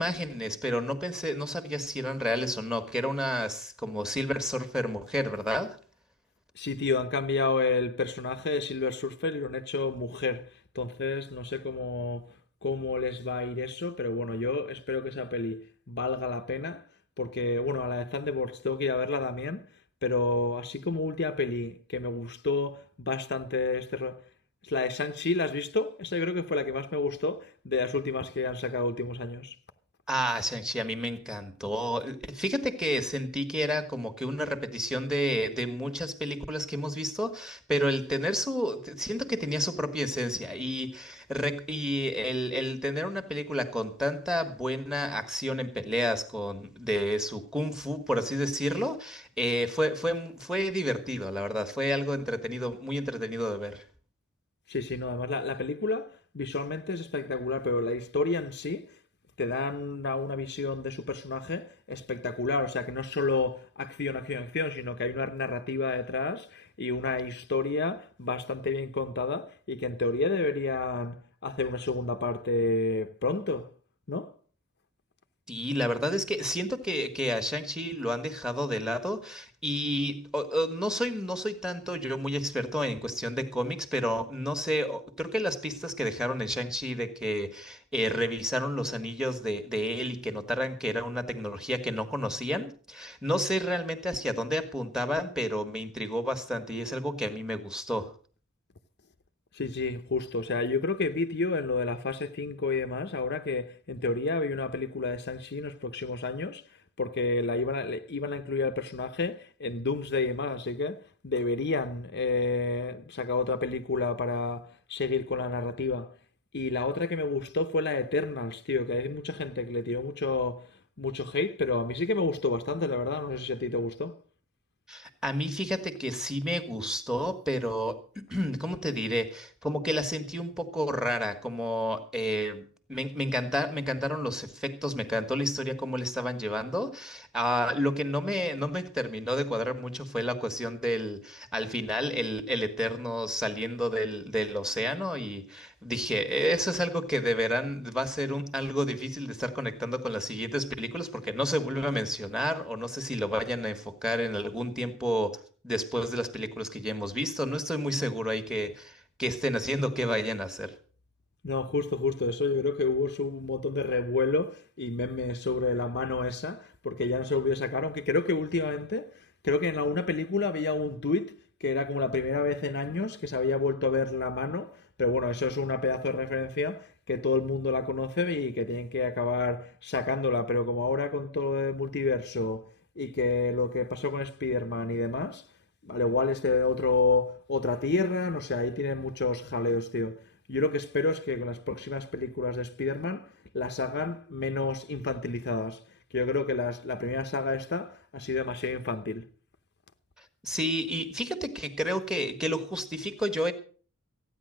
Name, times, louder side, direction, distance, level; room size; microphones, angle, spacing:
voice 1, 0.0-5.8 30.1-53.8 75.5-98.1 124.9-160.7 200.4-203.5, equal, 5° right, 1.6 m, -30 dB
voice 2, 6.6-10.5 10.7-12.3 12.6-16.8 17.2-19.7 20.0-24.2 24.6-29.5 54.7-58.9 59.4-73.7 74.1-74.3 99.5-106.6 107.0-111.0 111.2-116.1 116.5-120.7 121.0-124.2 161.4-169.1 169.4-171.4 171.6-182.7 183.0-185.4 185.8-190.2 190.5-195.8 196.1-199.3, left 3 dB, 50° left, 0.9 m, -29 dB
15.0 x 9.7 x 6.3 m
head